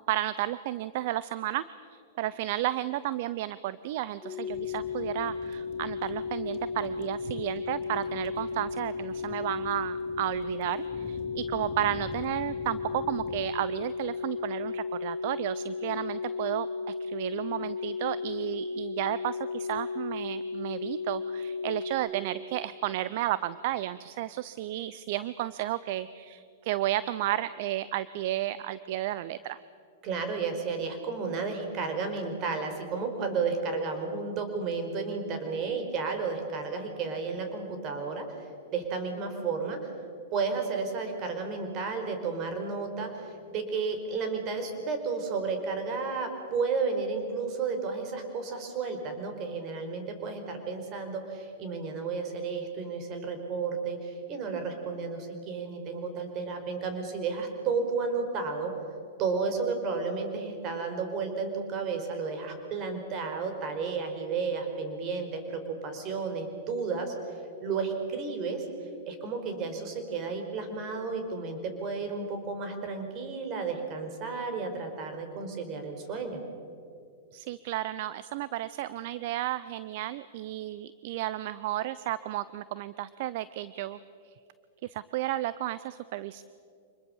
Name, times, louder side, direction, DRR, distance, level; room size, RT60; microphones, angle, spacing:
voice 1, 0.1-1.6 1.9-29.6 77.3-84.0 84.8-86.4, right 14 dB, 55° right, 17 dB, 0.6 m, -33 dB
sound 1, 4.2-21.9, left 4 dB, 5° right, 2.6 m, -35 dB
sound 2, 4.5-13.5, left 6 dB, 45° left, 3.0 m, -47 dB
voice 2, 30.0-39.8 40.3-58.7 59.2-68.7 69.1-76.4, right 4 dB, 40° right, 6 dB, 4.8 m, -32 dB
25.5 x 21.0 x 7.2 m, 2.4 s
hypercardioid pair, 125°, 0 cm